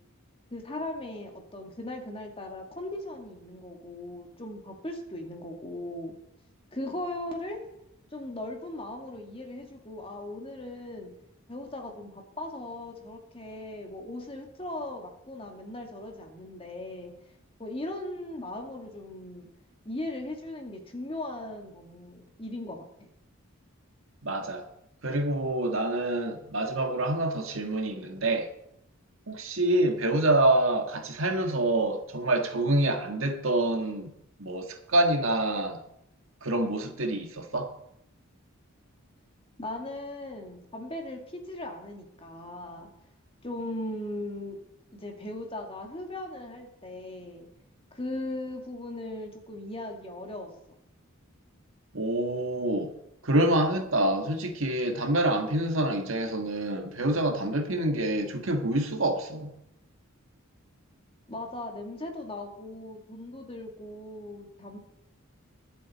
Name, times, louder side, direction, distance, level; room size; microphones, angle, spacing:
voice 1, 0.5-6.2 6.7-7.6 8.1-11.1 11.5-17.1 17.6-19.5 19.9-22.9 39.6-42.9 43.4-44.6 44.9-47.5 47.9-50.5 61.3-64.8, left 1 dB, 25° left, 1.9 m, -38 dB
voice 2, 24.2-24.7 25.0-28.5 29.3-34.1 34.4-35.8 36.4-37.7 51.9-52.9 53.2-59.5, right 1 dB, 65° right, 1.6 m, -26 dB
22.5 x 7.7 x 4.2 m
head